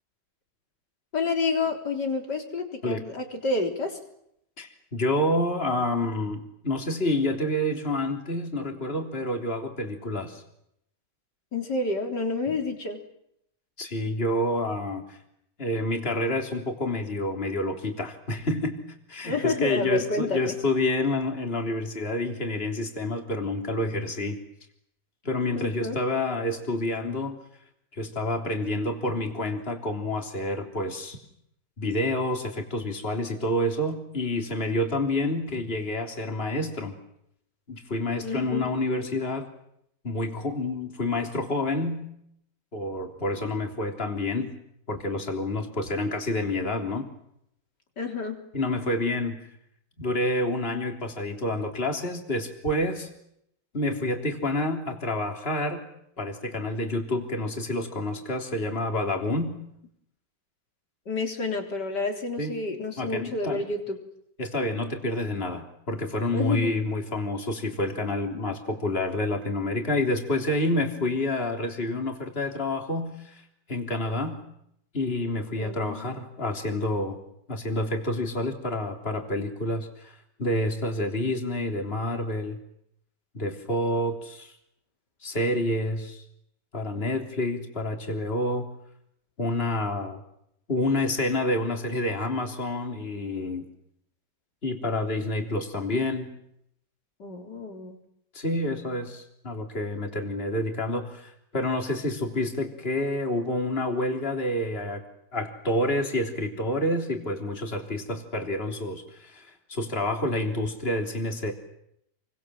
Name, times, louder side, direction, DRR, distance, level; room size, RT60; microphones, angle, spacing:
voice 1, 1.1-4.0 11.5-13.0 19.2-20.5 25.6-26.0 38.2-38.7 48.0-48.4 61.1-64.0 66.3-66.7 75.6-76.1 97.2-98.0, left 3 dB, 65° left, 4 dB, 4.3 m, -29 dB
voice 2, 4.6-10.4 12.5-12.6 13.8-15.2 15.6-18.8 19.1-24.4 25.2-27.4 27.9-31.2 31.8-36.9 37.7-39.5 40.0-42.0 42.7-44.5 44.9-47.1 48.5-49.4 50.0-53.1 53.7-55.9 56.2-59.6 62.4-62.6 63.0-63.7 64.4-73.4 73.7-74.4 74.9-77.2 77.5-82.6 83.3-84.5 85.2-86.2 86.7-88.7 89.4-90.2 90.7-93.7 94.6-96.3 98.3-105.0 105.3-111.5, left 1 dB, 30° left, 3 dB, 3.7 m, -28 dB
29.0 x 24.0 x 7.7 m, 0.76 s
omnidirectional pair, 2.0 m